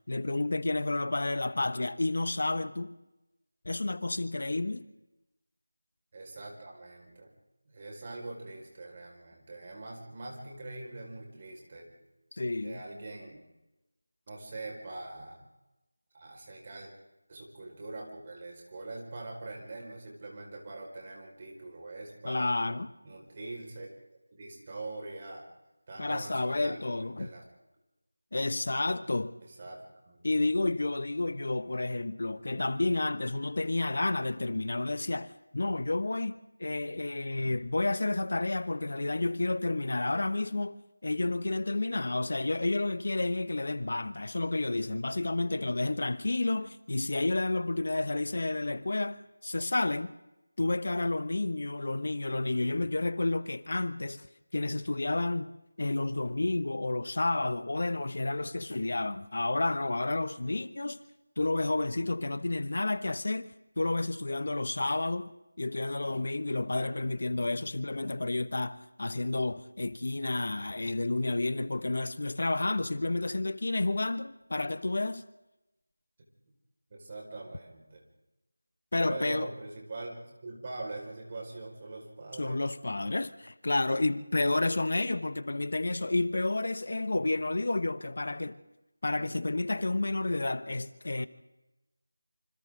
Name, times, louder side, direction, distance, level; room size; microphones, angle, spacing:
voice 1, 0.1-2.9 3.7-4.8 12.3-12.8 22.2-22.9 26.0-27.3 28.3-29.3 30.2-50.1 50.6-54.3 54.5-55.5 55.8-61.0 61.4-65.3 65.6-75.2 78.9-79.5 82.4-88.6 89.0-91.3, left 2 dB, 55° left, 0.9 m, -30 dB
voice 2, 6.1-7.3 7.6-11.9 12.6-13.4 14.3-15.4 16.1-16.9 17.3-22.5 23.0-23.9 24.3-25.5 25.9-27.4 28.8-28.9 29.4-30.2 76.9-78.0 79.0-82.6, right 2 dB, 30° right, 5.0 m, -43 dB
28.0 x 25.5 x 3.8 m
figure-of-eight pair, 170°, 0 cm